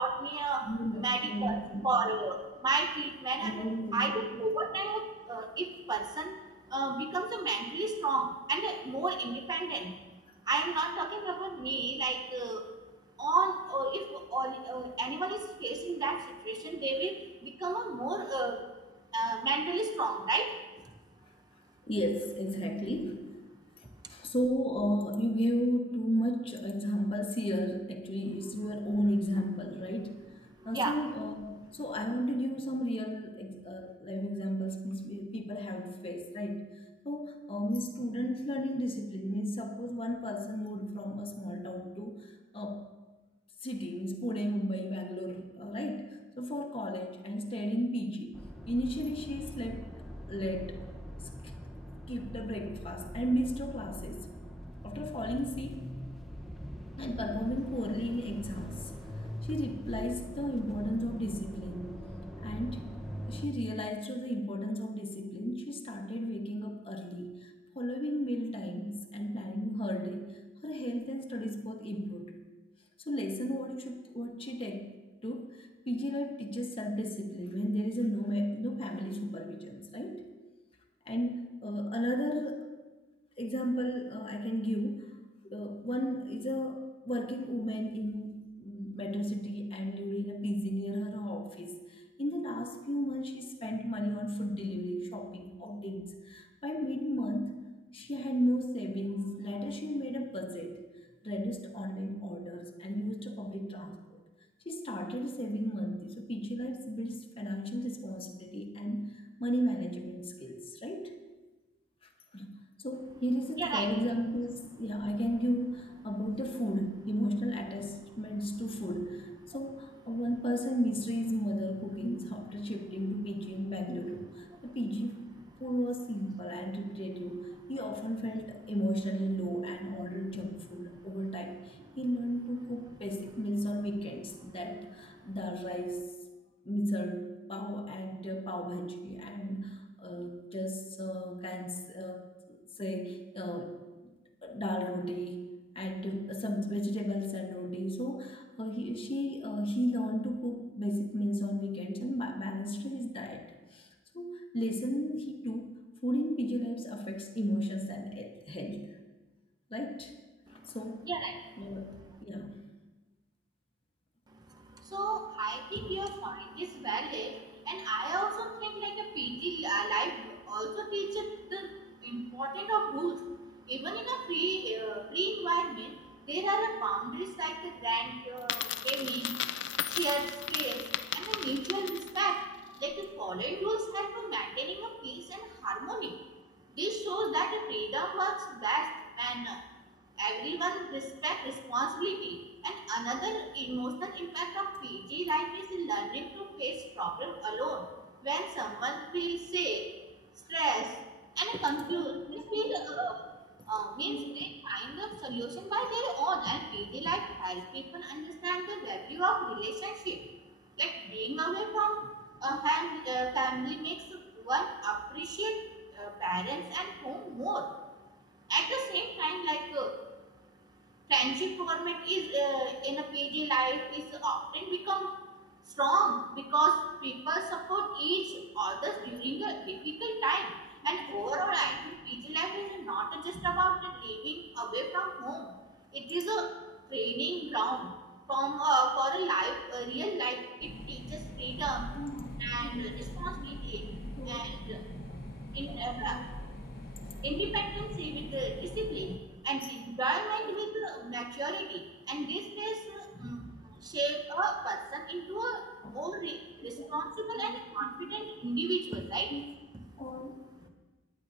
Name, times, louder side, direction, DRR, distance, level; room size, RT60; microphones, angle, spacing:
voice 1, 0.0-0.7 1.0-3.6 3.9-6.4 6.7-10.0 10.5-12.7 13.2-18.7 19.1-20.6 30.6-31.0 113.6-113.9 124.5-124.6 160.5-160.6 161.1-161.4 164.5-186.2 186.8-189.6 190.2-197.9 198.2-199.9 200.5-201.0 201.4-203.2 203.6-210.3 210.8-212.1 212.4-215.6 215.9-217.8 218.5-220.0 221.1-225.2 225.7-235.6 235.9-236.6 236.9-238.0 238.3-241.9 242.4-243.9 244.2-244.9 245.5-246.2 247.2-259.4, right 3 dB, 25° right, 4 dB, 0.7 m, -33 dB
voice 2, 0.6-1.9 3.4-4.2 21.8-23.3 24.1-30.3 30.6-36.7 37.0-42.9 43.6-48.4 48.7-50.8 51.4-51.5 52.1-54.3 54.8-55.8 57.0-58.9 59.4-62.0 62.4-62.9 63.2-72.4 73.1-74.9 75.2-80.3 81.1-82.7 83.4-97.5 97.9-100.8 101.2-104.2 104.6-111.1 112.3-125.2 125.6-136.1 136.6-142.2 142.5-144.1 144.4-145.5 145.7-153.9 154.1-155.7 156.0-159.0 159.7-160.1 160.5-161.1 161.6-162.6 165.9-166.0 201.7-202.7 204.0-204.3 231.4-231.8 233.3-233.5 241.9-243.6 244.2-244.4 244.9-245.2 245.7-246.2 247.3-247.5 250.4-250.5 253.1-253.6 255.8-256.0 256.8-257.0 257.4-258.1 259.3-259.4 259.9-260.7, equal, 30° left, 3 dB, 1.2 m, -35 dB
sound 1, 48.3-63.5, equal, ahead, 1.0 m, -42 dB
Coin (dropping), 178.4-182.3, left 10 dB, 80° left, 0.5 m, -36 dB
sound 2, 240.6-249.2, left 1 dB, 60° left, 1.1 m, -42 dB
17.5 x 10.5 x 2.7 m, 1.2 s
head